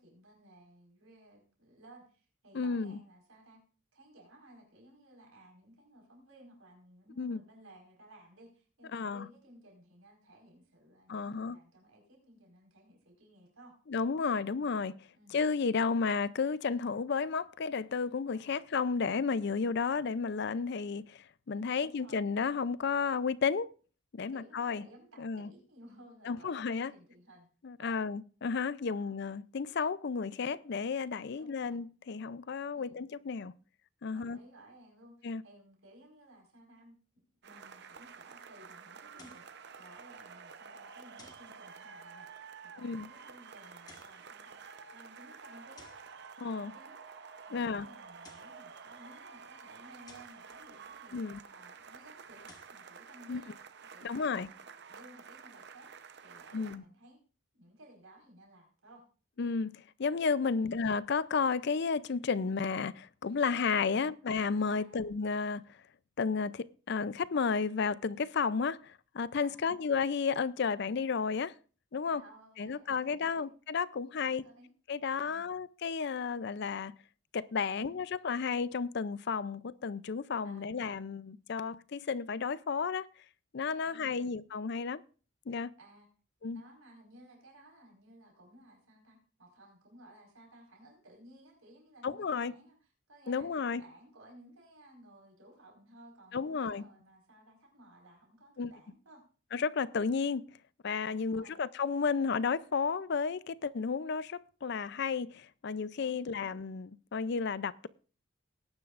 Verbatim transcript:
chuyện bên này re lên thì rõ Ừm. ràng là, sao ta, khán giả thôi là, kiểu, giống như là, à, những cái người phóng viên hoặc là những cái người Ừm. bên lề người ta làm đi, nhưng mà Ờ. riêng cái chương trình thì nên thể hiện sự, à, À những người há. làm trong ekip chương trình nên thể hiện sự chuyên nghiệp, phải hông? Đúng rồi, đúng rồi, Ừm. chứ gì đâu mà cứ tranh thủ bới móc cái đời tư của người khác không để mà dựa vô đó để mà lên thì mình thấy Đúng chương rồi. trình đó hông có uy tín để mà Kiểu, nó coi. là giống tạp Ừm. kỹ nhiều hơn là Đúng coi một rồi chương á. trình truyền hình. Ờ, à há, dùng, À. ờ, tiếng xấu của người khác để đẩy Đúng rồi. lên thì hổng có uy tín Ừm. chút nào. À ha. Đồng ý, rõ ràng luôn. Yeah. Thì, kiểu, giống như là, sao ta, mình cũng sẽ tùy vào những cái chương trình. Rõ ràng là, sao ta, có những cái chương trình hài nè, hoặc là những Ừm. cái chương trình, gọi là, sao ta, mang tính căng tiếp, Ờ. giải trí thì để À. mà để mà có nếu mà có thể nêu lên một cái gì đó thì, Ừm. ờ, nó giống sự thật mà, kiểu, trong Ừm, game, kiểu, đúng giống như rồi. là đưa một cái nhân vật khác thì rõ ràng Ừm. mình thấy những cái điều đó thì nên làm, phải hông? Ừm, giống như mình, ờ, có coi cái, ơ, chương trình mà cũng là hài á, mà mời À. từng, ờ, từng, ờ, th ờ, khách mời vào từng cái phòng á, ờ, "Thank God À. you are here", "Ơn trời bạn đi rồi" á, đúng hông? À, ô Bạn có kê, coi cái đó hông? Cái đó cũng có hay, biết, có biết. cái đó Ừm. cái, ơ, gọi là, kịch bản nó rất là hay trong từng phòng của từng trưởng phòng để À. làm cho thí sinh phải đối phó đó, nó nó Đúng hay, rồi. nhiều phòng hay lắm. Yeah. À, Ừm. đó, mà hình như là cái đó là hình như là cũng là, sao ta, một phần cũng, gọi là, sao ta, phản ứng tự nhiên á, kiểu, giống như là, Đúng tương rồi, tác nhau, có nghĩa là đúng cái kịch rồi. bản của những cái, a, người chủ phòng thôi, còn Đúng những cái rồi. người mà, sao ta, khách mời là hổng có kịch Ừm. bản, phải hông? Nó rất là tự nhiên và nhiều Đúng người rất rồi. là thông minh, họ đối phó với cái tình huống đó rất là hay và nhiều khi Đúng. làm coi như là đập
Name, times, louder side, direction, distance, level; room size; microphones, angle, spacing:
voice 1, 0.0-3.6 3.9-13.8 15.1-15.4 18.3-18.6 21.8-22.2 24.3-27.5 27.8-28.1 28.8-29.1 31.3-31.8 32.7-33.1 34.1-39.4 39.8-44.6 44.9-46.0 46.6-47.1 47.4-51.2 51.5-53.6 53.9-57.2 57.5-59.1 60.4-60.7 63.8-64.1 64.7-65.0 69.4-69.8 72.1-73.5 74.2-74.7 75.2-75.5 77.6-77.9 80.4-80.7 83.7-84.3 85.8-86.1 86.5-92.8 93.1-99.2 101.1-101.6 106.0-106.2, right 1 dB, 80° right, 4.7 m, -57 dB
voice 2, 2.5-3.0 7.2-7.4 8.9-9.3 11.1-11.6 13.9-14.9 15.3-23.7 24.1-24.9 25.2-25.5 26.2-26.9 27.6-33.5 34.0-34.4 35.2-35.4 42.8-43.1 46.4-46.7 47.5-47.9 51.1-51.4 53.3-53.4 54.0-54.5 56.5-56.8 59.4-65.6 66.2-71.5 71.9-72.2 72.6-74.4 74.9-76.9 77.3-83.1 83.5-85.0 85.5-85.7 86.4-86.6 92.0-92.5 93.3-93.8 96.3-96.8 98.6-98.7 99.5-100.4 100.8-107.9, left 5 dB, 50° left, 0.4 m, -32 dB
sound 1, 37.4-56.8, right 6 dB, 50° right, 0.7 m, -51 dB
sound 2, 39.1-39.5 41.2-41.5 43.7-44.2 45.8-46.1 48.0-48.6 50.1-50.4 52.3-52.8, left 3 dB, 20° left, 1.5 m, -57 dB
19.0 x 10.5 x 2.5 m
head